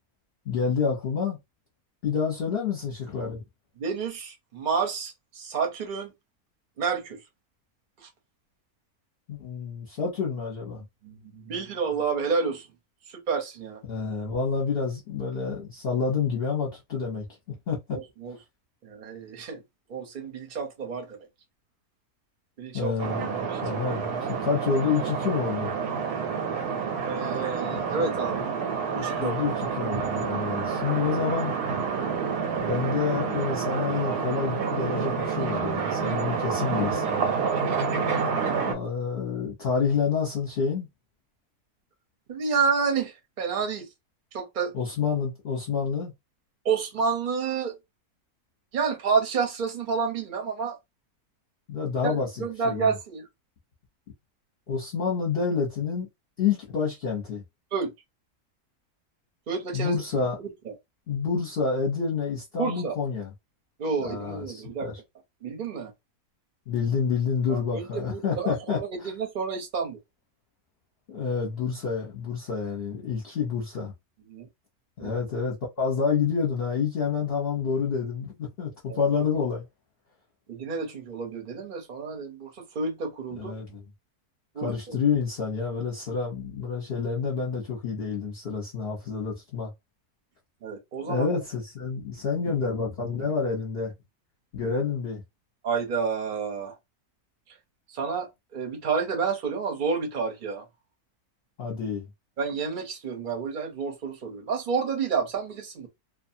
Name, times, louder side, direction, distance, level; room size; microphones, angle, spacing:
voice 1, 0.5-1.4 2.0-3.4 9.3-10.8 13.9-17.2 17.7-18.0 22.7-25.7 27.7-27.8 29.0-31.5 32.6-37.4 38.6-40.9 44.7-46.1 51.7-52.9 54.7-56.1 56.4-57.4 59.7-60.3 61.1-63.3 64.0-65.0 66.7-68.8 71.1-73.9 75.0-79.6 83.4-83.8 84.6-89.7 91.1-93.9 94.5-95.2 101.6-102.1, left 5 dB, 45° left, 0.9 m, -28 dB
voice 2, 3.8-6.1 6.8-7.2 8.0-8.1 11.0-12.7 13.1-13.8 17.9-18.4 18.8-19.6 19.9-21.2 22.6-22.9 23.3-23.6 27.0-28.4 28.9-29.4 42.3-43.9 44.3-44.7 46.6-47.8 48.7-50.8 52.0-52.1 52.4-53.3 57.7-57.9 59.5-59.9 60.6-60.7 62.6-63.0 63.8-64.9 65.4-65.9 67.5-70.0 74.3-74.5 75.0-75.1 78.9-79.0 80.5-83.5 84.5-85.0 90.6-91.3 95.6-96.7 97.5-97.6 97.9-100.7 102.4-105.9, right 5 dB, 40° right, 0.8 m, -29 dB
sound 1, 23.0-38.7, right 6 dB, 90° right, 1.3 m, -28 dB
2.6 x 2.4 x 2.7 m
omnidirectional pair, 1.6 m